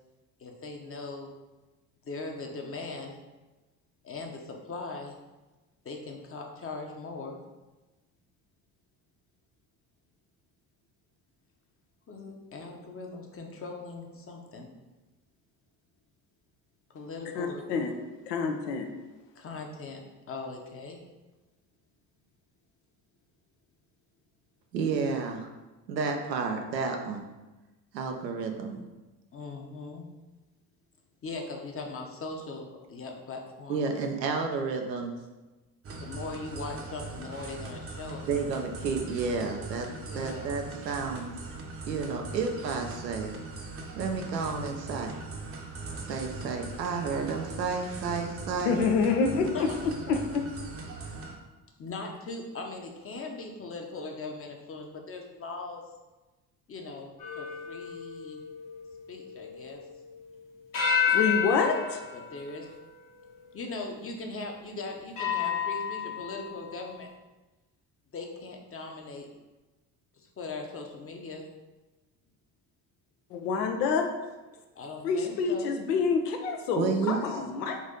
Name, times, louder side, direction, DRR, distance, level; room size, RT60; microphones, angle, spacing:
voice 1, 0.4-1.3 2.1-3.2 4.0-5.1 5.8-7.4 12.1-14.7 16.9-17.6 19.4-21.0 29.3-30.1 31.2-33.9 36.0-38.7 40.0-40.5 49.5-49.8 51.8-55.8 56.7-58.4 59.1-59.8 62.1-62.7 63.5-67.1 68.1-69.3 70.1-71.5 74.8-75.7, left 3 dB, 25° left, 2 dB, 0.8 m, -40 dB
voice 2, 17.4-17.9 18.3-18.9 48.7-49.7 50.1-50.2 61.1-62.0 73.3-74.1 75.0-77.8, left 5 dB, 80° left, 4 dB, 0.6 m, -27 dB
voice 3, 24.7-25.5 25.9-27.2 27.9-28.8 33.7-35.2 38.2-39.9 40.1-41.3 41.9-43.3 43.9-45.2 45.9-48.8 76.7-77.2, right 4 dB, 90° right, 3 dB, 0.6 m, -31 dB
sound 1, 35.8-51.3, right 3 dB, 30° right, 0.7 m, -40 dB
sound 2, 57.2-60.2 60.7-63.5 64.2-64.3 65.2-66.7, left 7 dB, 55° left, 1.3 m, -31 dB
4.1 x 2.6 x 3.7 m, 1.1 s
hypercardioid pair, 55°, 48 cm